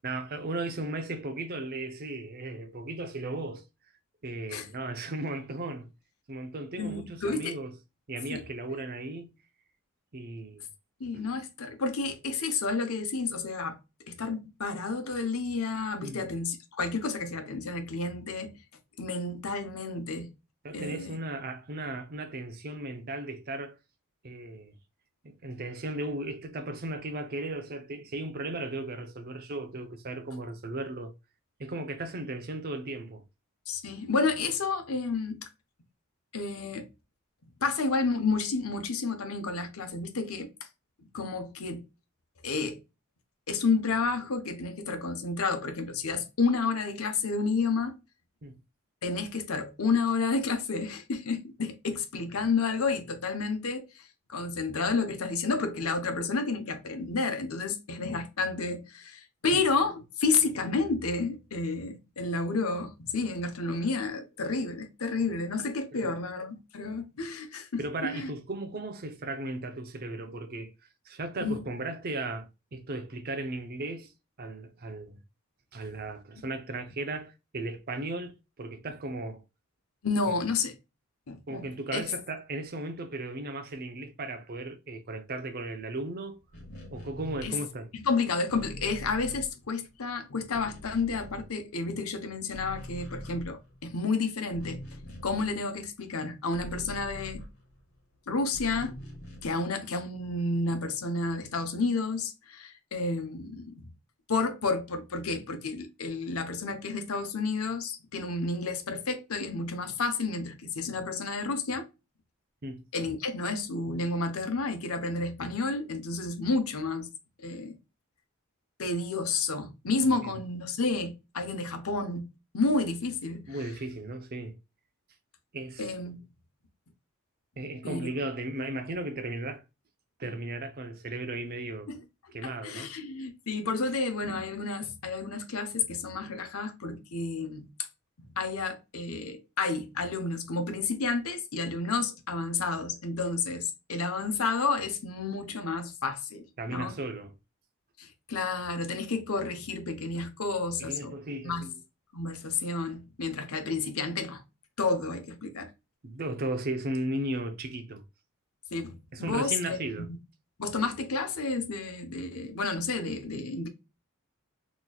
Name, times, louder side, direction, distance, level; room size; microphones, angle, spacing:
voice 1, 0.0-3.6 4.2-5.9 6.3-7.7 8.1-9.3 10.1-10.6 11.1-11.2 16.0-16.3 20.6-23.8 24.2-24.7 25.2-31.1 31.6-33.2 48.4-48.6 59.5-59.6 66.0-66.1 67.8-70.7 71.1-74.1 74.4-75.2 75.7-79.4 80.3-80.4 81.5-86.4 86.9-87.9 112.6-112.8 123.5-124.6 125.5-125.9 127.6-129.6 130.2-131.9 132.3-132.9 146.6-147.3 150.8-151.7 156.0-158.0 159.1-160.1, right 2 dB, 45° right, 0.7 m, -36 dB
voice 2, 6.8-7.6 8.3-8.4 11.0-13.8 14.1-18.6 19.0-20.3 20.7-21.2 33.7-35.5 36.3-36.9 37.6-40.5 41.0-41.8 42.4-42.8 43.5-47.9 49.0-54.0 54.3-68.3 71.4-71.6 76.4-76.5 80.0-80.7 81.3-82.0 87.4-87.5 88.0-97.4 98.3-98.9 99.4-103.8 104.3-111.9 112.9-117.1 117.4-117.8 118.8-122.3 122.5-123.6 125.8-126.2 127.8-128.1 131.9-132.0 132.4-137.7 138.3-147.0 148.0-151.2 151.4-151.7 152.1-154.4 154.8-155.7 158.7-160.1 160.6-163.7, left 4 dB, 90° left, 0.8 m, -31 dB
sound 1, 86.4-90.1 90.4-92.1 92.4-98.0 98.5-99.7, left 1 dB, 55° left, 1.7 m, -44 dB
3.9 x 3.0 x 2.3 m
head